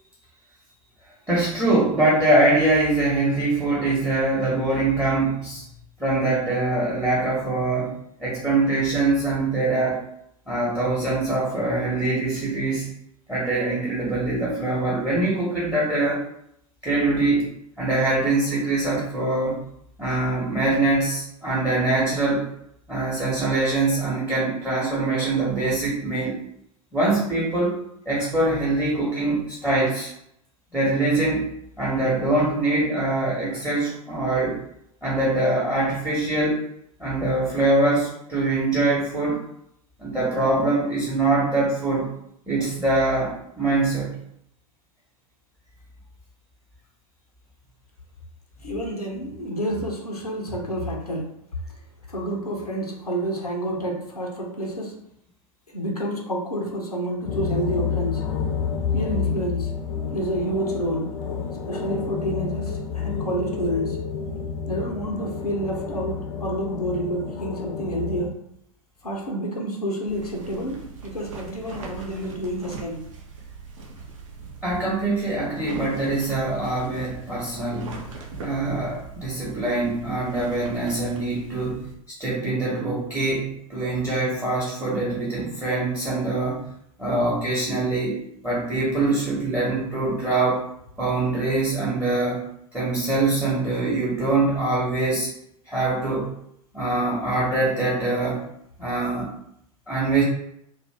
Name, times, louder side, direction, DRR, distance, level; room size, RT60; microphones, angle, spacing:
voice 1, 1.3-5.6 6.0-7.9 8.2-10.0 10.5-12.9 13.3-16.2 16.8-19.6 20.0-22.5 22.9-26.4 26.9-27.8 28.0-30.1 30.7-31.5 31.8-34.6 35.0-36.6 37.0-39.4 40.0-42.1 42.5-44.2 74.6-77.9 78.4-81.9 82.2-86.6 87.0-88.1 88.4-90.6 91.0-95.3 95.7-96.3 96.7-98.5 98.8-99.3 99.9-100.2, right 2 dB, 5° right, -6 dB, 0.9 m, -23 dB
voice 2, 48.6-51.3 52.1-55.0 55.7-58.3 58.9-59.7 60.1-61.1 61.7-64.0 64.7-68.4 69.0-73.1, right 1 dB, 85° left, 0 dB, 0.7 m, -29 dB
sound 1, 57.3-68.3, left 6 dB, 50° left, 0.6 m, -29 dB
sound 2, 70.1-82.0, right 4 dB, 55° right, 0.7 m, -40 dB
2.6 x 2.4 x 3.3 m, 0.74 s
figure-of-eight pair, 95°, 19 cm